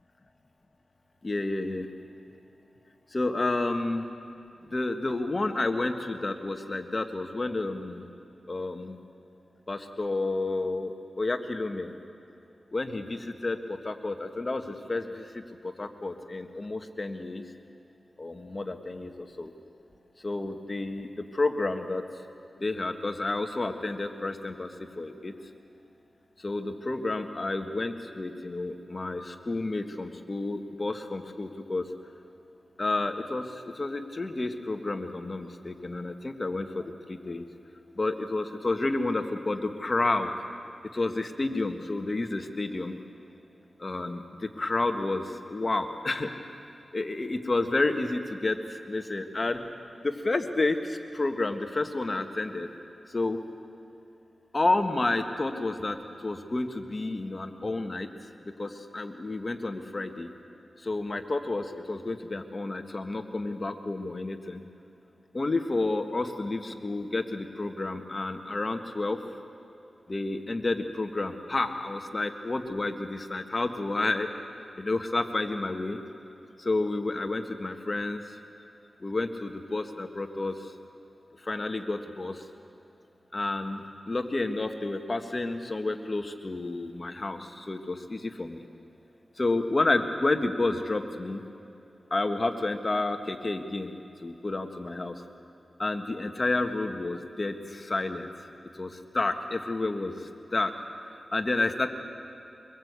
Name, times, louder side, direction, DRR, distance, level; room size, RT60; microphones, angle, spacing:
voice 1, 1.2-1.9 3.1-4.1 4.7-8.1 8.5-9.0 9.7-11.9 12.7-17.4 18.2-19.5 20.2-22.0 22.6-24.7 25.0-25.3 26.4-31.8 32.8-37.5 38.0-40.3 40.9-43.0 43.8-46.3 46.9-49.6 50.0-52.7 53.1-53.4 54.5-58.1 58.4-60.3 60.8-64.6 65.3-69.2 70.1-74.3 74.8-76.0 76.6-78.4 79.0-80.7 81.4-82.4 83.3-88.6 89.4-91.4 92.1-93.9 94.2-95.2 95.8-98.3 98.7-100.7 101.3-101.9, left 2 dB, 40° left, 6 dB, 1.6 m, -30 dB
24.0 x 22.5 x 8.2 m, 2.7 s
wide cardioid pair, 75°, 0 cm